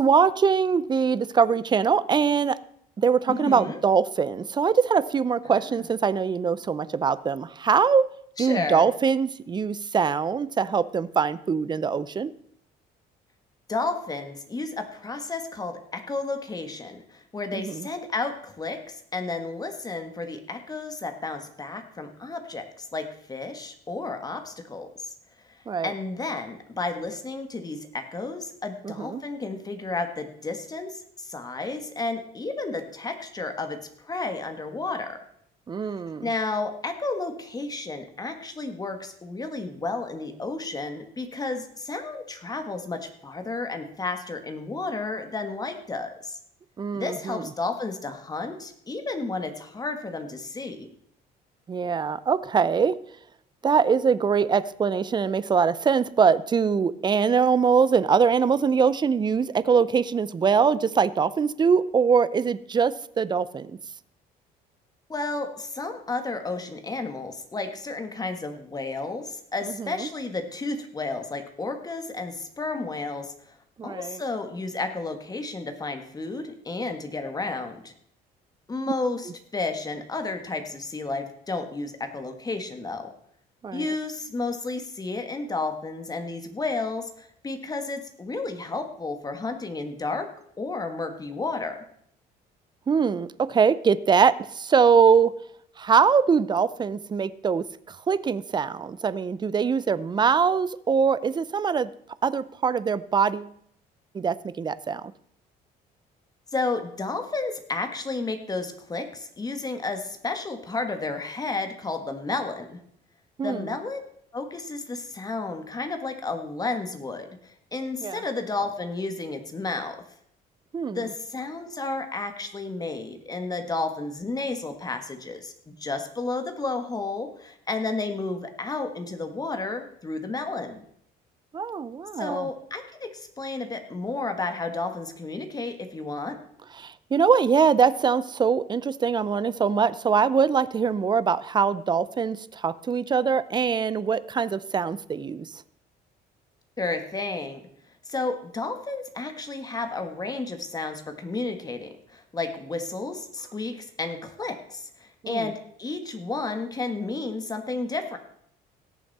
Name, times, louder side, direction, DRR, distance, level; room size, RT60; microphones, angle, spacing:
voice 1, 0.0-2.6 3.0-8.1 8.4-12.3 17.5-17.9 25.7-25.9 28.8-29.2 35.7-36.3 46.8-47.5 51.7-52.9 53.6-63.8 69.6-70.1 73.8-74.2 83.6-83.9 92.9-95.3 95.8-101.9 102.2-103.5 104.1-105.1 113.4-113.7 118.0-118.2 120.7-121.0 131.5-132.5 136.8-145.5 155.2-155.5, right 6 dB, 25° right, 17 dB, 0.5 m, -23 dB
voice 2, 3.3-3.8 5.7-5.8 8.4-8.9 13.7-23.0 23.3-25.1 25.5-25.6 25.8-33.8 34.1-35.2 35.8-35.9 36.2-46.4 46.9-50.9 65.1-73.3 73.8-77.9 78.7-83.1 83.7-90.3 90.6-91.8 106.5-112.8 113.4-114.0 114.3-120.0 120.9-130.8 132.2-136.4 146.8-147.6 148.1-158.2, left 3 dB, 20° left, 7 dB, 1.6 m, -32 dB
17.5 x 7.1 x 4.2 m, 0.69 s
cardioid pair, 110°, 17 cm